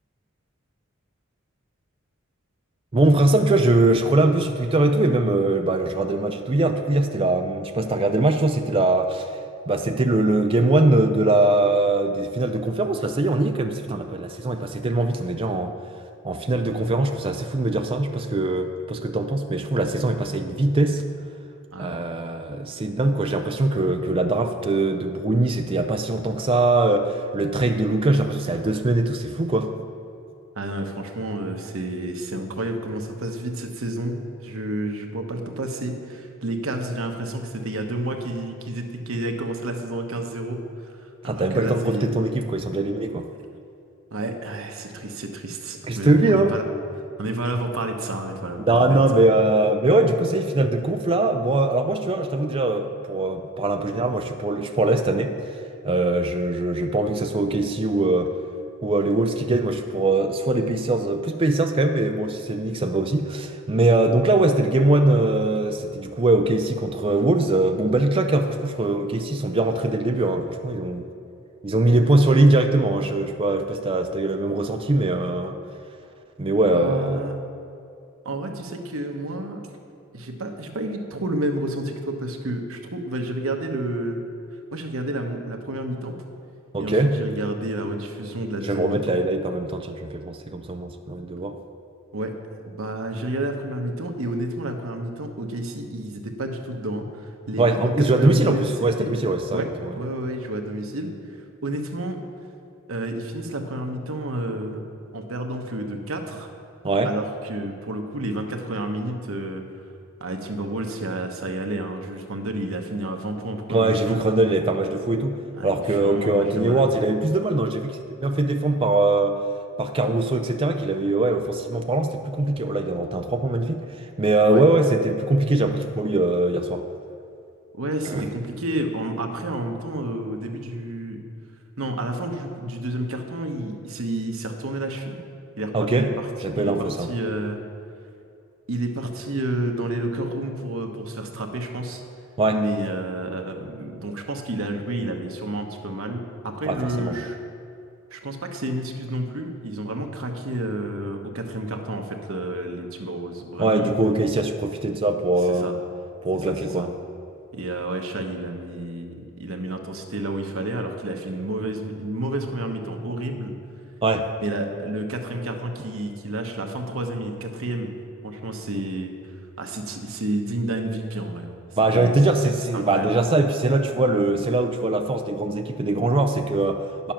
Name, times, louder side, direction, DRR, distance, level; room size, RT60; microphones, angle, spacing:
voice 1, 2.9-9.4 9.7-15.7 16.2-21.0 21.8-29.7 41.2-43.3 45.8-46.6 48.7-55.3 55.8-58.3 58.8-71.1 71.6-75.6 76.4-77.3 86.7-87.2 88.6-91.6 97.6-99.9 106.8-107.1 113.7-119.4 119.8-126.8 128.0-128.3 135.7-136.1 136.4-137.1 142.4-142.6 146.6-147.2 153.6-155.8 156.2-156.9 164.0-164.3 171.8-177.1, right 2 dB, 25° right, 6 dB, 0.4 m, -22 dB
voice 2, 21.7-22.1 30.6-40.6 41.0-42.2 44.1-46.6 47.2-49.0 76.7-77.4 78.2-79.6 80.1-84.2 84.7-86.1 86.8-89.2 92.1-92.3 92.7-98.6 99.0-99.2 99.5-99.7 100.0-101.1 101.6-102.2 102.9-104.8 105.1-106.5 107.0-109.6 110.2-114.2 115.5-116.8 124.5-124.6 127.7-131.2 131.8-135.2 135.6-136.3 136.5-137.6 138.7-142.0 142.5-147.4 148.1-153.9 155.5-155.8 156.4-156.9 157.5-163.5 164.4-167.9 168.2-169.1 169.6-171.5 171.9-172.1 172.4-173.1, right 1 dB, 85° right, 4 dB, 1.0 m, -30 dB
10.0 x 7.0 x 5.8 m, 2.6 s
head